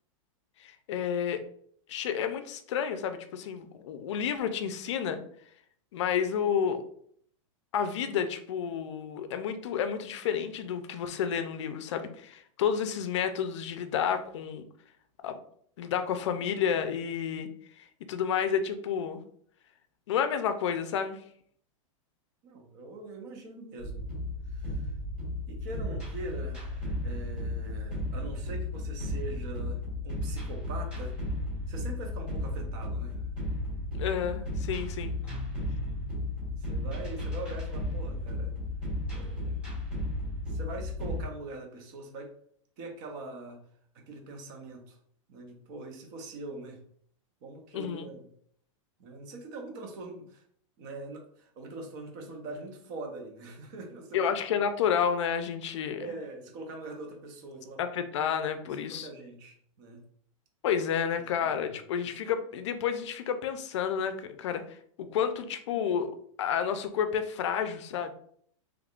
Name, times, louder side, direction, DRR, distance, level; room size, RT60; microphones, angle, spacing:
voice 1, 0.6-1.5 1.9-5.2 5.9-6.8 7.7-14.6 15.2-15.4 15.8-17.5 17.8-19.2 20.1-21.2 34.0-35.1 47.7-48.1 54.1-56.1 57.8-59.1 60.6-68.1, left 7 dB, 60° left, 9 dB, 0.5 m, -30 dB
voice 2, 22.4-24.1 24.5-24.9 25.5-31.1 31.7-33.2 36.6-38.5 39.1-39.6 40.5-42.3 42.8-43.6 43.9-45.0 45.3-46.8 47.4-48.3 49.0-50.4 50.8-54.6 55.9-57.8 58.6-60.0 61.6-61.8, right 2 dB, 35° right, 3 dB, 0.7 m, -43 dB
sound 1, 23.8-41.2, left 1 dB, 5° right, 1.5 m, -34 dB
Keyboard (musical), 35.2-38.9, right 2 dB, 10° left, 0.7 m, -48 dB
3.4 x 3.1 x 2.4 m, 0.62 s
supercardioid pair, 170°, 17 cm